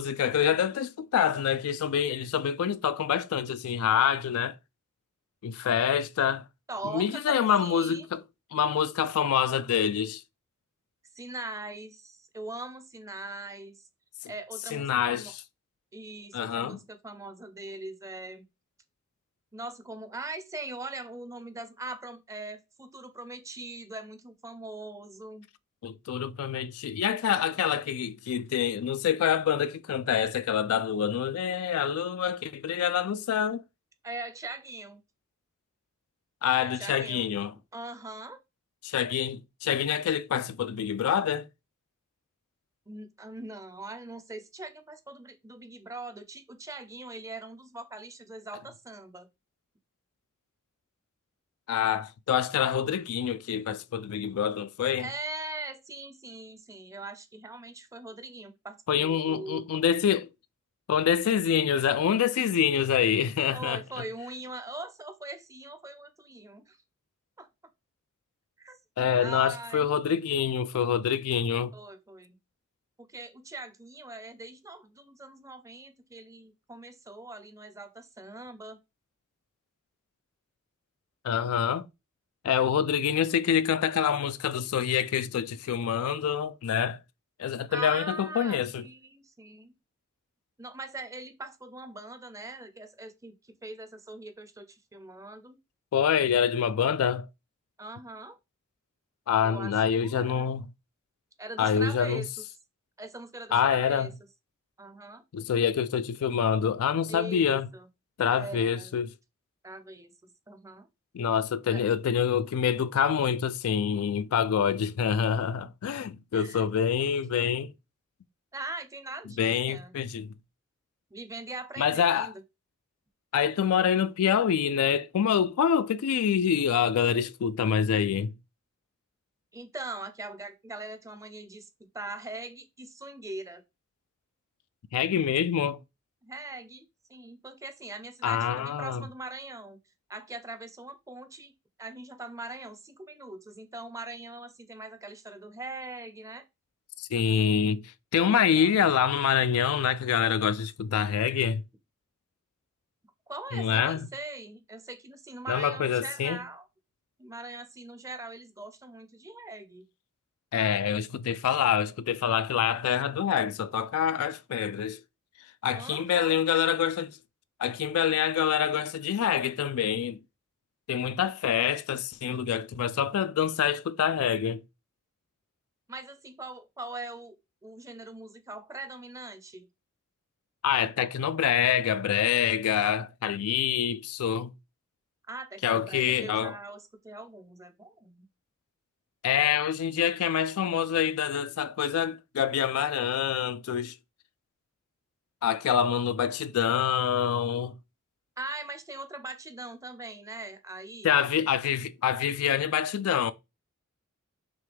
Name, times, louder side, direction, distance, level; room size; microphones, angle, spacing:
voice 1, 0.0-4.6 5.4-6.4 6.8-8.2 8.5-10.2 14.7-15.3 16.3-16.8 25.8-33.6 36.4-37.5 38.8-41.5 51.7-55.1 58.9-60.3 60.9-63.8 69.0-71.7 81.2-81.9 82.4-87.0 87.4-88.9 95.9-97.3 99.3-100.6 101.6-102.2 103.5-104.1 105.3-107.7 108.2-109.1 111.1-117.7 119.4-120.3 121.8-122.3 123.3-128.3 134.9-135.8 138.2-139.0 147.0-151.6 153.5-154.0 155.5-156.4 160.5-165.0 165.6-167.2 167.6-170.2 170.9-174.6 180.6-184.5 185.6-186.6 189.2-193.9 195.4-197.7 201.0-203.3, left 8 dB, 85° left, 0.3 m, -26 dB
voice 2, 6.7-8.1 11.1-13.7 14.3-15.3 15.9-18.5 19.5-25.5 34.0-35.0 36.6-37.2 37.7-38.4 42.9-49.3 55.0-59.6 63.5-66.8 67.4-67.5 68.6-68.8 69.2-69.9 71.7-72.4 73.0-78.8 87.7-89.7 90.6-93.3 93.6-95.6 97.8-98.4 99.4-100.6 101.4-102.3 103.0-104.1 104.8-105.2 107.1-107.9 108.4-108.9 109.6-110.9 111.7-111.8 116.3-116.6 118.5-119.9 121.1-122.3 129.5-133.6 136.2-136.8 137.1-139.8 140.1-141.5 141.8-146.4 147.2-147.8 148.3-148.8 153.3-156.7 157.2-159.9 165.7-166.4 175.9-179.7 185.3-188.2 198.4-201.1, right 2 dB, 15° right, 0.5 m, -41 dB
5.9 x 2.3 x 3.3 m
head